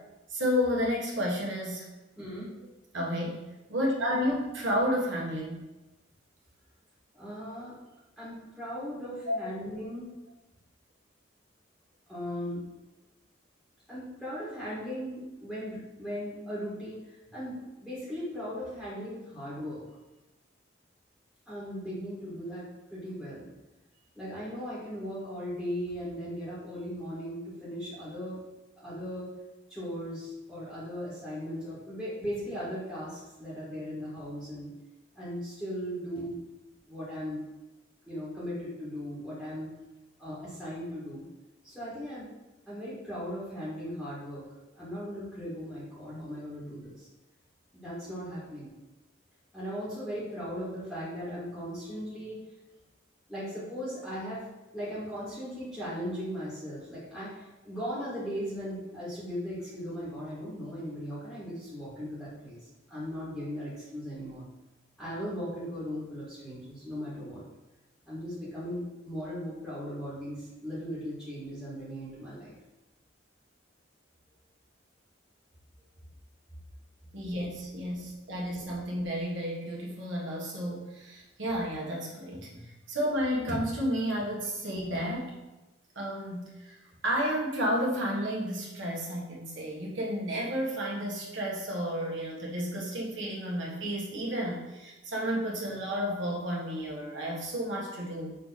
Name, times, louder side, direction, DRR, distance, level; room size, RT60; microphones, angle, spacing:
voice 1, 0.3-1.9 2.9-5.6 9.3-9.4 77.1-85.4 85.9-86.8 87.0-98.4, equal, 75° right, -3 dB, 1.5 m, -31 dB
voice 2, 2.2-2.5 7.1-7.7 8.2-10.1 12.1-12.6 13.9-19.8 21.5-23.4 24.1-28.4 28.8-29.3 29.7-34.7 35.1-36.4 36.9-37.4 38.0-39.7 40.2-41.2 41.6-42.3 42.7-44.4 44.8-47.1 47.7-48.7 49.5-52.4 53.3-54.4 54.7-64.4 65.0-67.4 68.1-72.5, equal, ahead, -10 dB, 1.8 m, -38 dB
sound 1, 32.2-32.8 34.2-34.6 36.2-36.8 37.1-37.2, equal, 25° left, 1.1 m, -53 dB
6.6 x 3.4 x 4.1 m, 1.0 s
head